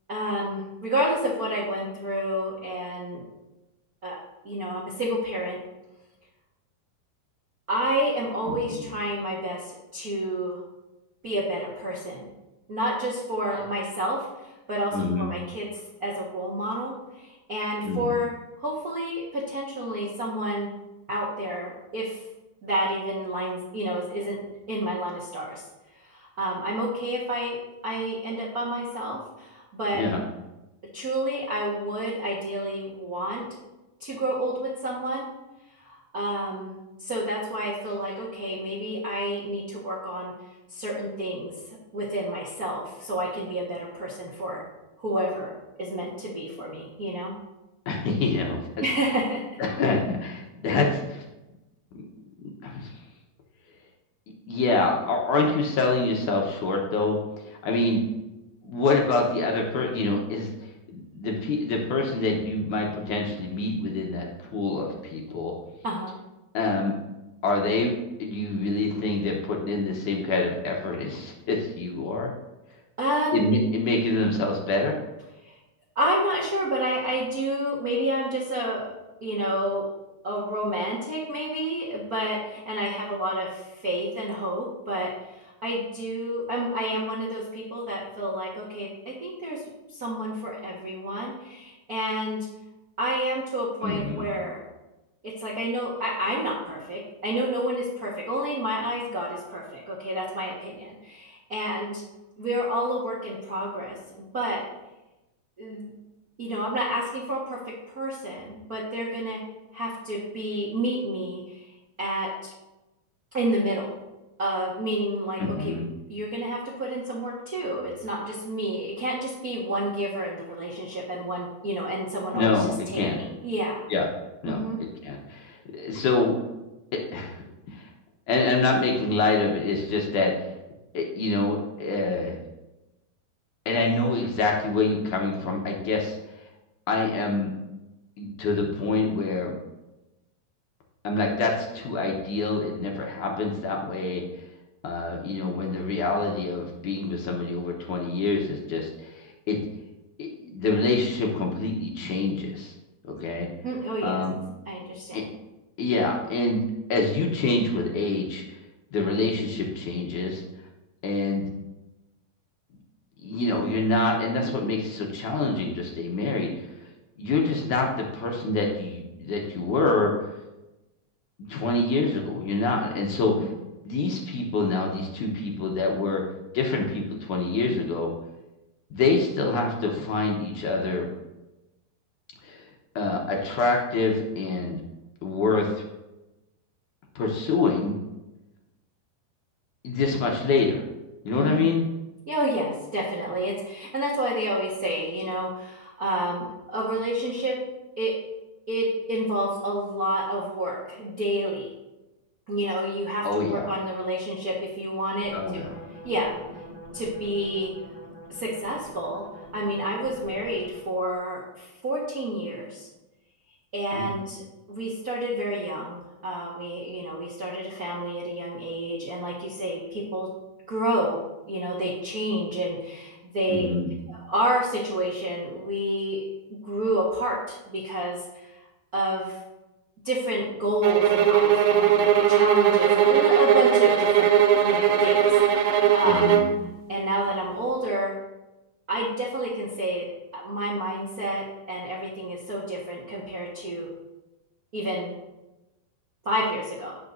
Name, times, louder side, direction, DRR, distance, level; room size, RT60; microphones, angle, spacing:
voice 1, 0.1-3.3 4.0-4.2 4.4-5.6 7.7-10.6 11.2-12.3 12.7-15.7 16.0-20.7 21.1-22.2 22.6-25.6 25.9-30.0 30.9-33.5 34.0-35.3 35.8-36.7 37.0-40.3 40.7-44.6 45.0-45.5 45.8-47.3 48.8-49.4 65.8-66.1 73.0-73.4 75.4-75.5 75.9-78.9 79.2-79.9 80.2-89.6 89.9-92.4 93.0-94.6 95.4-102.0 102.4-104.6 105.6-105.9 106.4-107.6 107.9-109.4 109.7-111.6 112.0-112.5 113.3-114.0 114.4-115.7 116.1-122.6 122.9-123.9 124.4-124.8 153.6-154.2 154.7-155.2 173.2-173.6 191.3-191.6 192.3-197.5 198.0-198.1 198.7-201.7 202.5-205.6 206.0-206.3 206.9-207.7 208.4-209.2 209.5-212.9 213.7-214.4 214.7-220.3 220.7-221.2 221.5-223.7 224.1-226.2 226.7-228.6 228.9-229.4 230.0-234.3 234.6-236.4 236.9-238.2 238.9-240.1 240.3-243.9 244.7-245.1 246.2-247.0, right 1 dB, 50° right, -5 dB, 1.0 m, -29 dB
voice 2, 8.5-8.9 14.9-15.3 17.8-18.1 29.9-30.2 47.9-48.7 49.6-51.2 51.9-52.0 52.4-52.9 54.5-57.2 57.5-58.0 58.6-60.5 60.9-65.5 66.5-67.0 67.4-67.9 68.2-72.3 73.3-75.0 93.8-94.3 115.4-115.9 122.3-123.2 123.9-124.0 124.4-126.4 126.9-127.4 127.7-127.9 128.3-130.3 130.9-132.4 133.7-136.2 136.9-137.5 138.2-139.5 141.0-144.2 144.8-149.6 150.2-152.7 153.1-153.5 154.0-154.4 155.1-155.2 155.8-156.6 156.9-158.6 158.9-160.4 161.0-161.5 163.2-166.7 167.2-170.3 171.5-173.5 173.9-176.3 176.5-178.1 178.9-181.1 182.4-182.7 183.0-184.8 185.2-185.8 187.2-187.9 189.8-190.8 191.3-191.8 203.2-203.7 205.3-205.8 213.9-214.1 223.5-223.9 236.1-236.5, left 3 dB, 70° left, 1 dB, 2.3 m, -26 dB
sound 1, 205.2-211.0, equal, 15° left, 2.5 m, -44 dB
sound 2, 230.8-236.6, right 9 dB, 75° right, 1.7 m, -19 dB
17.0 x 5.8 x 2.7 m, 0.99 s
omnidirectional pair, 4.1 m